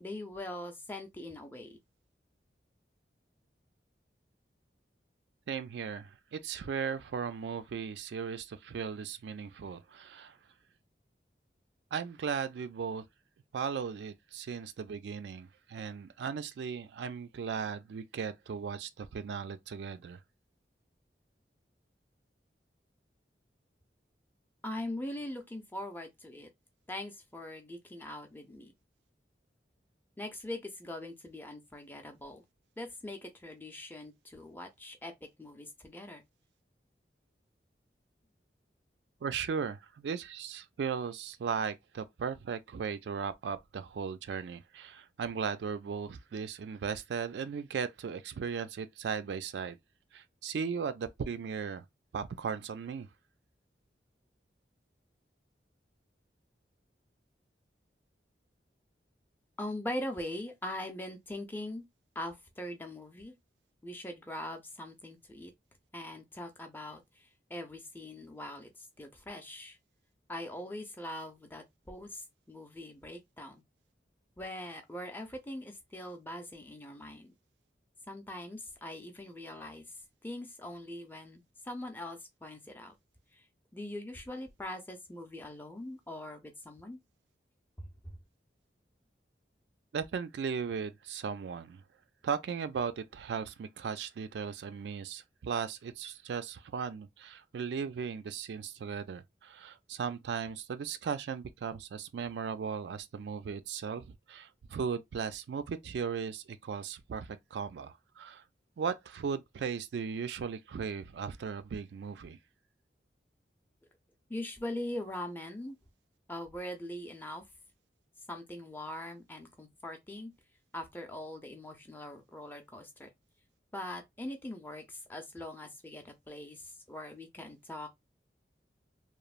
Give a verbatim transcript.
they will send it in a way. Same here. It's rare for a movie series to feel this meaningful. I'm glad we both followed it since the beginning, and honestly, I'm glad we get to watch the finale together. I'm really looking forward to it. Thanks for geeking out with me. Next week is going to be unforgettable. Let's make a tradition to watch epic movies together. For sure, this feels like the perfect way to wrap up the whole journey. I'm glad we're both this invested and we get to experience it side by side. See you at the premiere. Popcorns on me. Um, by the way, I've been thinking after the movie, we should grab something to eat and talk about every scene while it's still fresh. I always love that post movie breakdown where where everything is still buzzing in your mind. Sometimes I even realize things only when someone else points it out. Do you usually process movie alone or with someone? Definitely with someone. Talking about it helps me catch details I miss. Plus, it's just fun reliving the scenes together. Sometimes the discussion becomes as memorable as the movie itself. Food plus movie theories equals perfect combo. What food place do you usually crave after a big movie? Usually ramen, uh, weirdly enough, something warm and comforting after all the emotional roller coaster. But anything works as long as we get a place where we can talk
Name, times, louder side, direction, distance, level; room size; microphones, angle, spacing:
voice 1, 0.0-1.8 24.6-26.5 26.9-28.7 30.2-32.4 32.8-35.1 35.4-36.2 59.6-61.8 62.2-63.3 63.8-65.5 65.9-69.8 70.3-73.6 74.4-77.3 78.1-79.8 80.2-82.9 83.3-83.4 83.7-87.0 87.8-88.1 114.3-115.8 116.3-117.4 118.3-120.3 120.7-123.1 123.7-127.9, left 1 dB, 10° left, 0.5 m, -42 dB
voice 2, 5.5-10.4 11.9-13.0 13.5-20.2 39.2-49.8 50.1-51.8 52.1-53.1 89.9-91.8 92.2-108.4 108.8-112.4, right 6 dB, 75° right, 0.3 m, -37 dB
3.0 x 2.0 x 2.4 m
head